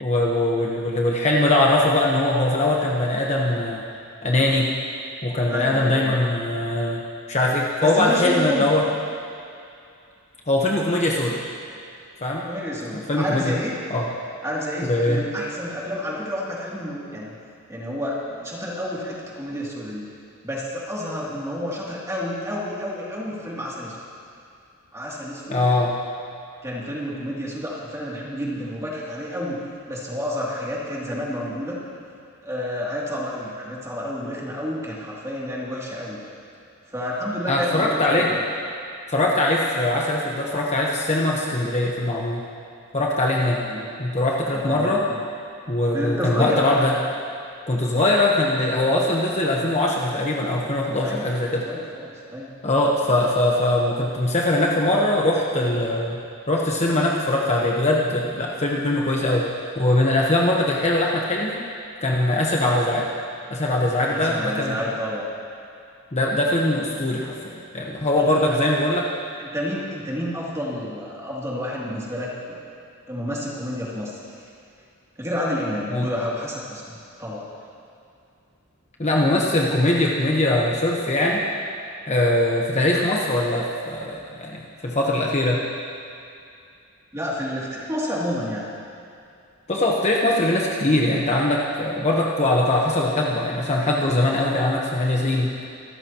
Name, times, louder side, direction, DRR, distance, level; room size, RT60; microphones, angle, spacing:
voice 1, 0.0-3.8 4.2-4.7 5.2-7.0 7.3-8.8 10.5-11.4 12.2-12.4 13.1-13.5 13.9-14.1 14.8-15.2 25.5-25.9 37.5-38.3 39.1-42.4 42.9-43.6 44.0-45.0 45.7-47.0 47.7-51.7 52.6-56.2 56.5-59.5 59.8-61.6 62.0-63.1 63.5-64.8 66.1-69.1 75.9-76.1 79.0-81.4 82.1-85.6 89.7-95.5, left 1 dB, 30° left, -2 dB, 1.1 m, -21 dB
voice 2, 5.5-6.1 7.8-8.8 12.5-13.7 14.4-17.3 17.7-20.0 20.4-24.0 24.9-25.7 26.6-29.6 29.9-31.8 32.4-36.2 36.9-38.4 43.7-43.9 44.5-45.2 45.9-46.7 51.0-51.3 51.6-52.5 64.1-65.3 68.1-68.7 69.4-72.6 73.1-74.2 75.2-77.5 87.1-88.7, equal, 15° right, -6 dB, 2.8 m, -29 dB
26.0 x 13.5 x 3.0 m, 2.5 s
head